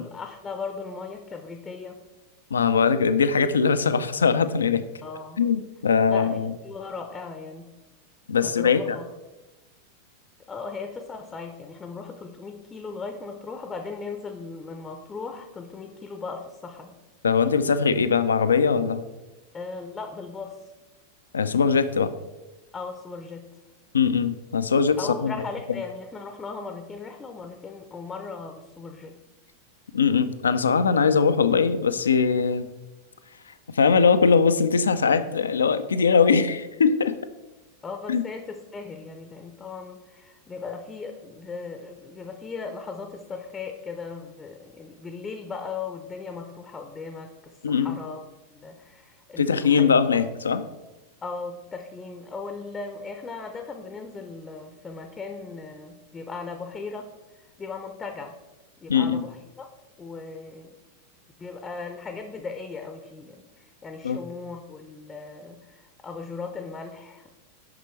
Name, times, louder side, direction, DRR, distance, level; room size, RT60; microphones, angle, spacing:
voice 1, 0.0-2.0 5.0-5.4 6.1-6.4 6.6-7.7 8.4-9.1 10.5-17.0 19.5-20.6 22.7-23.4 25.0-29.1 37.8-48.2 48.5-50.2 51.2-57.1 57.6-58.3 58.8-59.7 60.0-60.7 61.4-67.3, left 4 dB, 20° left, 6 dB, 0.6 m, -37 dB
voice 2, 2.5-4.8 5.4-6.5 8.3-8.8 17.2-19.0 21.3-22.1 23.9-25.3 29.9-32.7 33.7-37.1 38.1-38.2 47.6-47.9 49.4-50.6 58.9-59.2 64.0-64.2, left 6 dB, 70° left, 12 dB, 0.4 m, -21 dB
8.4 x 5.8 x 3.2 m, 1.1 s
figure-of-eight pair, 90°, 0 cm